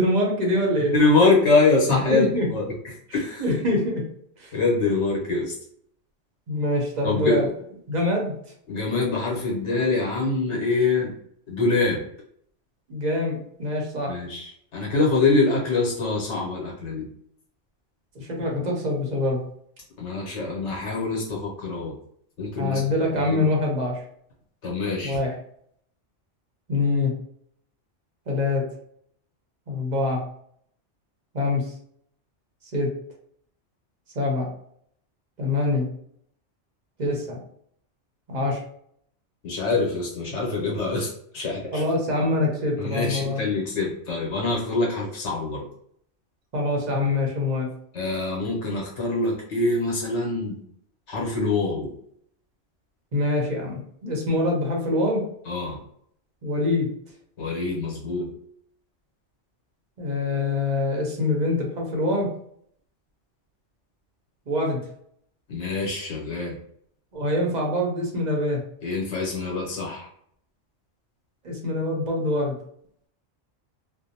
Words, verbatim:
دنمارك دي ولا ايه؟ دنمارك، ايوه صح، هي دنمارك. هي الدنمارك يا اسطى. ماشي طب. طب ج- جماد. جماد بحرف الدال يا عم، ايه؟ دولاب. جام ماشي صح. ماشي، انا كده فاضل لي الاكل يا اسطى، صعبه الاكله دي. شكلك هتخسر بسببه. انا ش... انا هحاول يا اسطى افكر اهو. ممكن مثلا هعدلك يا عم من ايه؟ واحد لعشرة. طب ماشي. واحد، اتنين، تلاتة، أربعة، خمسة، ستة، سبعة، تمانية، تسعة، عشرة. مش عارف يا اسطى، مش عارف اجيبها يا اسطى، مش عارف. خلاص يا عم أنا كسبت بقى ماشي، انت المرة دي. اللي كسبت. طيب انا هختار لك حرف صعب برضه. خلاص يا عم ماشي موافق. آه ممكن اختار لك ايه مثلا؟ حرف الواو. ماشي يا عم، اسم ولد بحرف الواو. اه. وليد. وليد مظبوط. آه اسم بنت بحرف الواو. وردة. ماشي شغال. وينفع برضه اسم نبات. ينفع اسم نبات صح. اسم نبات برضه وردة.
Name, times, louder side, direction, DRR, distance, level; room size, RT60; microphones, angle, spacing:
voice 1, 0.0-1.0 1.9-2.5 3.4-4.0 4.4-4.5 6.5-7.5 7.9-8.3 12.9-14.1 18.1-19.4 22.6-24.0 25.0-25.3 26.7-27.1 28.3-28.7 29.7-30.2 31.3-31.7 32.7-32.9 34.1-34.5 35.4-35.9 37.0-37.4 38.3-38.6 41.7-43.5 46.5-47.7 53.1-55.3 56.4-56.9 60.0-62.3 64.5-64.8 67.1-68.6 71.4-72.5, left 2 dB, 45° right, -1 dB, 0.7 m, -24 dB
voice 2, 0.9-2.6 3.1-3.4 4.5-5.5 7.0-7.5 8.7-11.1 11.5-12.0 14.1-17.1 20.0-22.0 22.4-22.9 23.2-23.5 24.6-25.2 39.4-41.8 42.8-45.7 47.9-50.6 51.1-51.9 55.5-55.8 57.4-58.3 65.5-66.6 68.8-70.1, left 3 dB, 70° left, -3 dB, 1.1 m, -24 dB
2.6 x 2.0 x 2.7 m, 0.66 s
omnidirectional pair, 1.2 m